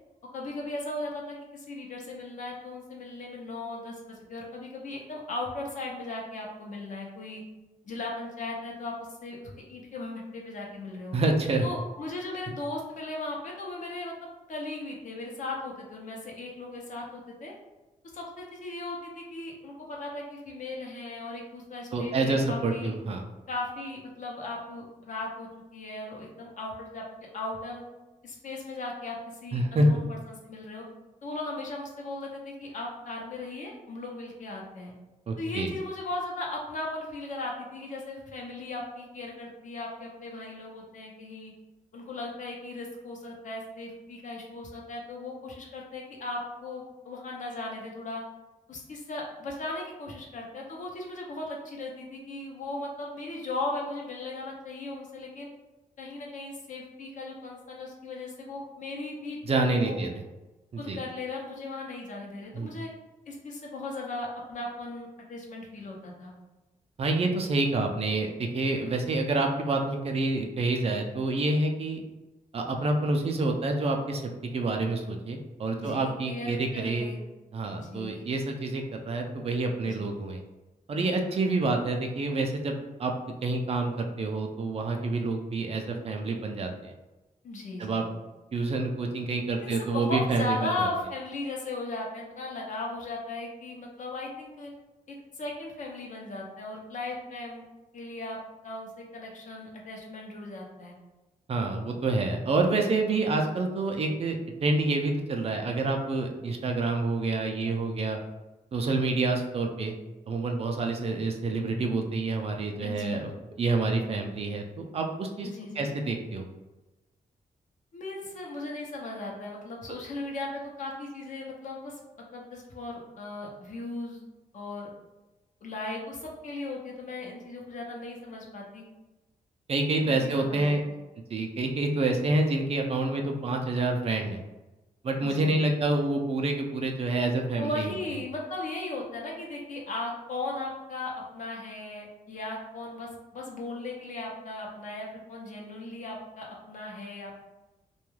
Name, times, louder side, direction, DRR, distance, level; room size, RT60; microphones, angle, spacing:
voice 1, 0.3-7.4 7.8-8.9 9.2-11.2 11.6-14.1 14.5-17.5 18.1-22.9 23.5-27.8 28.2-30.8 31.2-34.9 35.4-41.5 41.9-48.2 48.7-55.5 56.0-59.6 59.8-60.0 60.8-62.9 63.3-66.3 75.8-77.2 77.8-78.2 79.9-80.1 81.0-81.4 87.4-88.0 89.6-94.7 95.1-97.6 97.9-98.4 98.6-100.9 112.8-113.2 115.4-115.9 117.9-122.0 122.3-124.2 124.5-124.9 125.6-128.8 130.0-130.7 135.2-135.6 137.6-147.5, left 2 dB, 60° left, -1 dB, 0.6 m, -37 dB
voice 2, 11.1-11.6 21.9-23.2 29.5-29.9 35.3-35.7 59.4-60.1 60.9-61.0 62.5-62.7 67.0-72.0 72.5-77.1 77.5-80.4 80.9-83.1 83.4-86.9 87.8-88.0 88.5-90.9 101.5-108.2 108.7-109.9 110.3-113.3 113.6-115.5 115.8-116.5 129.7-130.8 131.3-134.4 135.0-138.0, right 2 dB, 45° right, 3 dB, 0.4 m, -28 dB
2.3 x 2.2 x 3.0 m, 1.1 s
cardioid pair, 100°, 15 cm